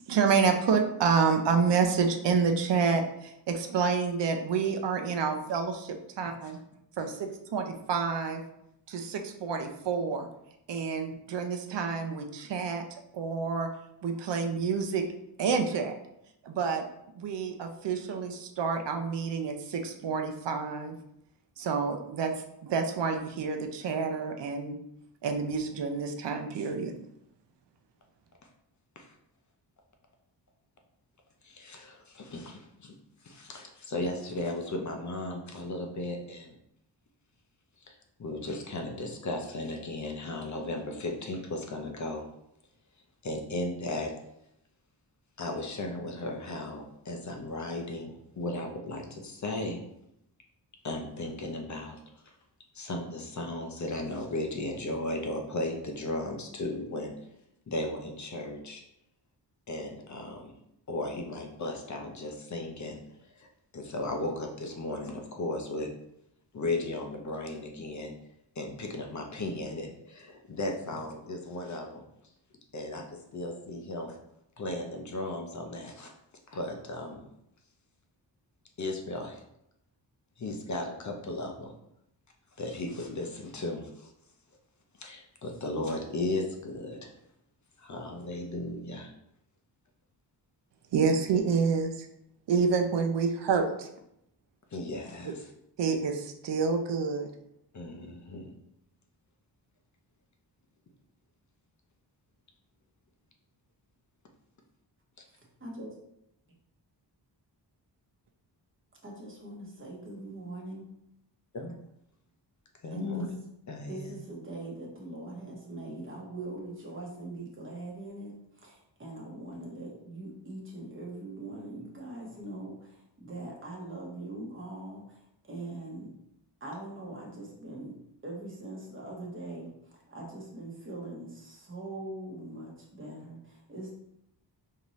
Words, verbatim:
Jermaine, I put um, a message in the chat explaining that we are in our fellowship time from six twenty-five to six forty-four. And during this time, we chat or we play music and chat. But we officially start our meeting at six forty-five. So that's that's why you hear the chatter and, and the music during this time period. So yesterday I was with my mom for a little bit, and we were just kind of discussing again how November fifteenth was going to go. And in that, I was sharing with her how, as I'm writing what I would like to say, I'm thinking about some of the songs that I know Reggie enjoyed or played the drums to when they were in church, and um, or he might bust out just singing. And so I woke up this morning, of course, with Reggie on the brain again and picking up my pen, and that song is one of them. And I can still see him playing the drums on that. But um, Israel, he's got a couple of them that he would listen to. But the Lord is good. Hallelujah. Yes, he is. Even when we hurt, yes, he is still good. Mm-hmm. I just, I just want to say good morning. Good and morning. This, this is the day that the Lord has made. I will rejoice and be glad in it. And I want to let you, each and every one of you guys, know that I love you all. And I don't know, I just been, ever since the other day, I just been feeling so much better. It's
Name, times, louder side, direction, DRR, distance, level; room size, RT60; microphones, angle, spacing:
voice 1, 0.1-6.6 7.0-8.4 8.9-10.3 10.7-12.8 13.1-13.7 14.0-15.0 15.4-15.9 16.4-16.8 17.1-20.9 21.6-22.3 22.6-24.8 25.2-26.9 90.9-92.1 92.5-93.9 95.8-97.3, right 5 dB, 75° right, 5 dB, 0.6 m, -28 dB
voice 2, 31.4-32.9 33.2-36.6 37.8-42.2 43.2-44.1 45.4-49.8 50.8-52.0 52.7-57.1 57.7-58.8 59.7-60.5 60.9-63.0 63.3-65.9 66.5-68.1 68.6-72.0 72.7-74.2 74.6-76.1 76.5-77.3 78.8-79.4 80.4-81.7 82.6-84.1 85.0-87.1 87.8-89.1 94.7-95.5 97.7-98.5 111.5-111.8 112.8-113.3 113.7-114.1, left 2 dB, 45° left, 2 dB, 0.6 m, -36 dB
voice 3, 109.0-110.8 112.9-113.3 113.9-126.1 126.6-127.9 128.2-134.0, right 2 dB, 30° right, -2 dB, 1.0 m, -42 dB
5.2 x 2.7 x 3.0 m, 0.79 s
wide cardioid pair, 165°, 42 cm